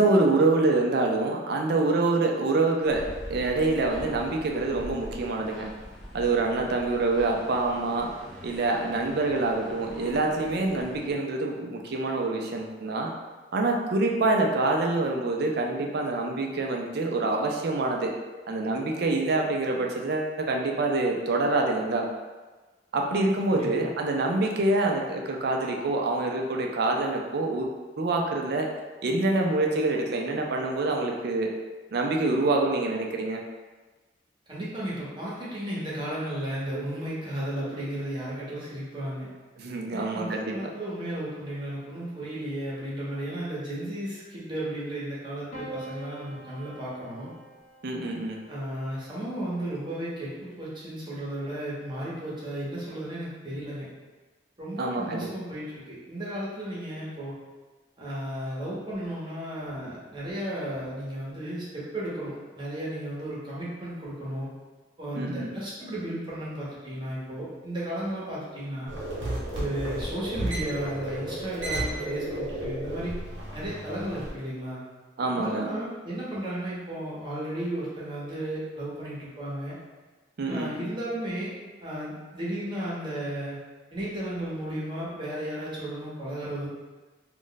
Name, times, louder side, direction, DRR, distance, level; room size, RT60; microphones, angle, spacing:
voice 1, 0.0-3.0 3.3-5.7 6.1-8.1 8.4-13.1 13.5-18.1 18.5-22.1 22.9-27.7 28.0-28.7 29.0-31.5 31.9-33.4 39.6-40.5 47.8-48.4 54.8-55.3 65.1-65.5 75.2-75.7 80.4-80.7, right 2 dB, 60° right, 1 dB, 0.4 m, -26 dB
sound 1, 2.8-11.1, equal, ahead, 0.8 m, -43 dB
voice 2, 23.5-23.9 34.5-39.3 39.9-47.3 48.5-53.9 54.6-57.3 58.0-64.5 65.0-68.9 69.5-73.1 73.5-74.8 75.3-79.8 80.4-81.5 81.8-83.6 83.9-86.7, right 1 dB, 25° right, -7 dB, 0.9 m, -34 dB
Piano, 45.5-50.0 51.2-51.9, right 1 dB, 40° left, 0.6 m, -46 dB
sound 2, 68.9-74.3, right 1 dB, 85° right, 0.9 m, -33 dB
2.4 x 2.1 x 3.8 m, 1.3 s
head